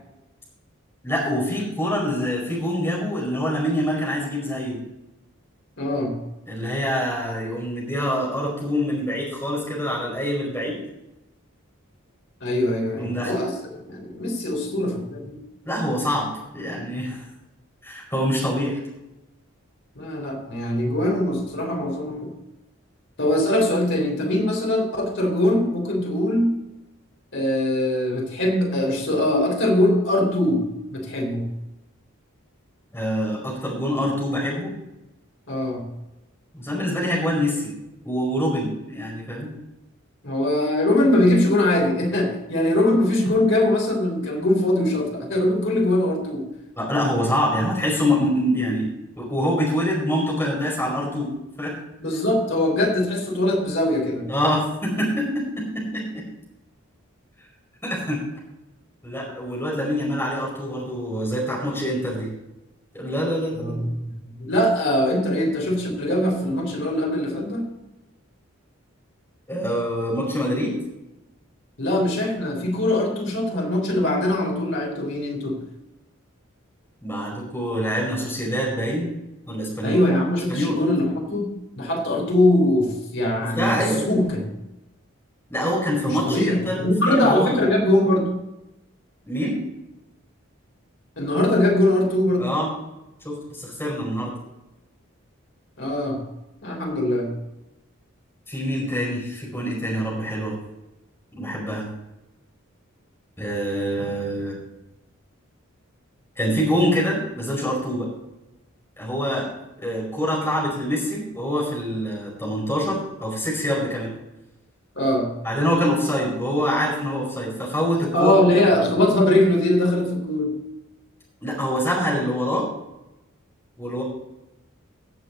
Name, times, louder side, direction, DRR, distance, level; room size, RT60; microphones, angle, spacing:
voice 1, 1.0-4.8 6.5-10.8 13.0-13.3 15.6-17.2 17.8-18.8 32.9-34.7 36.5-37.7 38.0-39.5 46.8-51.3 51.6-51.7 54.3-55.4 55.9-56.2 57.8-58.2 59.0-62.3 62.9-63.8 69.5-70.7 77.0-79.1 79.5-80.0 80.5-80.8 83.4-84.1 85.5-87.6 89.3-89.5 92.4-92.7 93.2-94.3 98.5-100.5 101.4-101.9 103.4-104.6 106.4-108.1 109.0-109.5 109.8-114.1 115.4-118.5 118.8-118.9 121.4-122.6 123.8-124.0, equal, 10° left, -3 dB, 4.9 m, -25 dB
voice 2, 5.8-6.2 12.4-13.5 13.9-15.4 20.0-22.3 23.2-26.5 27.3-31.5 35.5-35.9 40.2-46.5 52.0-54.3 63.6-67.7 71.8-75.6 79.8-84.4 86.0-88.4 91.2-92.5 95.8-96.2 96.6-97.3 115.0-115.3 118.1-120.5, left 1 dB, 60° left, 1 dB, 3.7 m, -22 dB
16.5 x 7.6 x 4.1 m, 0.93 s
head